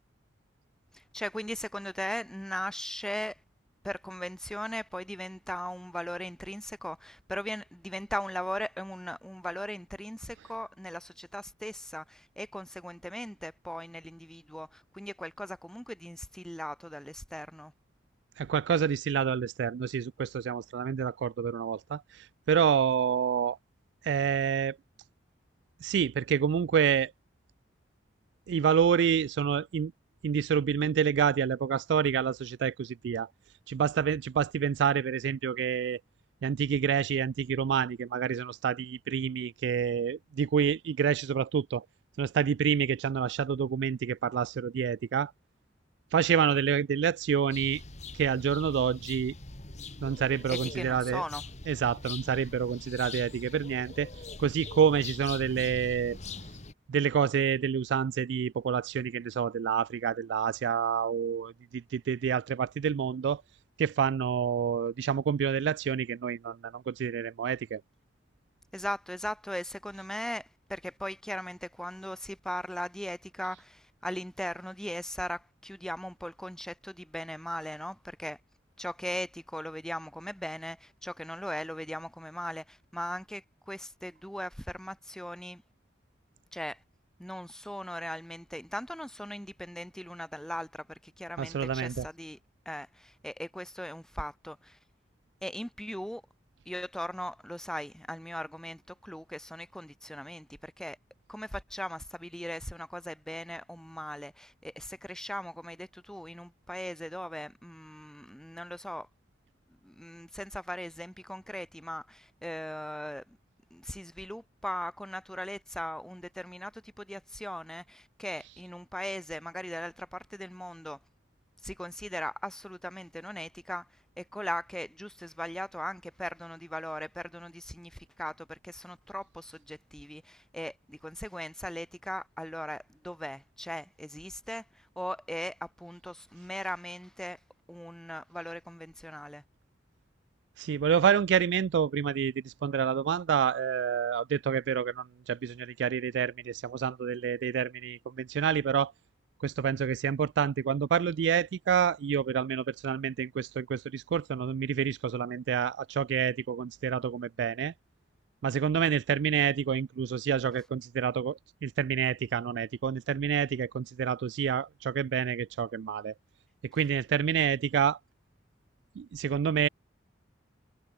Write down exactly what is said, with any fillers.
Cioè, quindi secondo te nasce per convenzione e poi diventa un valore intrinseco, però vien- diventa un, lavoro- un- un valore intrinseco nella società stessa e conseguentemente poi nell'individuo, quindi è qualcosa comunque di instillato dall'esterno. È qualcosa distillato all'esterno, sì, su questo siamo stranamente d'accordo per una volta, però eh, sì, perché comunque i valori sono in- indissolubilmente legati all'epoca storica, alla società e così via. Ci basta pe- ci basti pensare, per esempio, che gli antichi greci e gli antichi romani, che magari sono stati i primi che, di cui i greci soprattutto, sono stati i primi che ci hanno lasciato documenti che parlassero di etica, facevano delle, delle azioni che al giorno d'oggi non sarebbero Etiche non considerate, sono. esatto, non sarebbero considerate etiche per niente, così come ci sono delle, delle cose, delle usanze di popolazioni, che ne so, dell'Africa, dell'Asia o di, di- di- di altre parti del mondo che fanno, diciamo, compiono delle azioni che noi non, non considereremmo etiche. Esatto, esatto, e secondo me, perché poi chiaramente quando si parla di etica all'interno di essa racchiudiamo un po' il concetto di bene e male, no? Perché ciò che è etico lo vediamo come bene, ciò che non lo è lo vediamo come male, ma anche queste due affermazioni, cioè, non sono realmente, intanto non sono indipendenti l'una dall'altra, perché chiaramente Assolutamente. cessa di, eh, e e questo è un fatto. E in più io torno, lo sai, al mio argomento clou che sono i condizionamenti, perché come facciamo a stabilire se una cosa è bene o male? E se cresciamo, come hai detto tu, in un paese dove, mm, non lo so, mm, senza fare esempi concreti, ma eh, si sviluppa con naturalezza un determinato tipo di azione che in un paese, magari dall'altra parte del mondo, si considera assolutamente non etica, ecco là che giusto e sbagliato anche perdono di valore, perdono di significato perché sono troppo soggettivi e di conseguenza l'etica allora dov'è? C'è? Esiste? O è appunto s- meramente un valore convenzionale? Sì, volevo fare un chiarimento prima di, di rispondere alla domanda. Eh, ho detto che è vero che non c'è bisogno di chiarire i termini e stiamo usando delle- dei termini convenzionali, però questo penso che sia importante. Quando parlo di etica, io per almeno personalmente in questo, in questo discorso non mi riferisco solamente a, a ciò che è etico considerato come bene, ma secondo me nel termine etico è incluso sia ciò che è considerato, co- il termine etica non etico, nel termine etica è considerato sia ciò che è bene che ciò che è male. E quindi nel termine etica, secondo me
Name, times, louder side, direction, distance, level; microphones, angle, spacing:
voice 1, 0.9-3.4 3.8-17.7 50.5-51.4 68.7-78.4 78.8-85.6 86.5-86.8 87.2-92.4 92.6-94.8 95.4-96.2 96.6-101.0 101.3-109.1 109.8-113.4 113.7-121.0 121.6-123.9 124.2-137.4 137.7-139.4, equal, 5° left, 3.1 m, -39 dB
voice 2, 18.4-23.6 24.0-24.8 25.8-27.1 28.5-29.9 30.2-33.3 33.7-36.0 36.4-41.9 42.2-45.3 46.1-47.8 48.1-49.3 50.0-51.2 51.7-54.1 54.4-56.2 56.9-63.4 63.8-67.8 91.4-92.1 140.6-148.9 149.4-157.7 158.4-166.1 166.7-168.0 169.0-169.7, right 7 dB, 70° right, 0.3 m, -28 dB
sound 1, 47.5-56.7, left 4 dB, 40° left, 2.8 m, -43 dB
head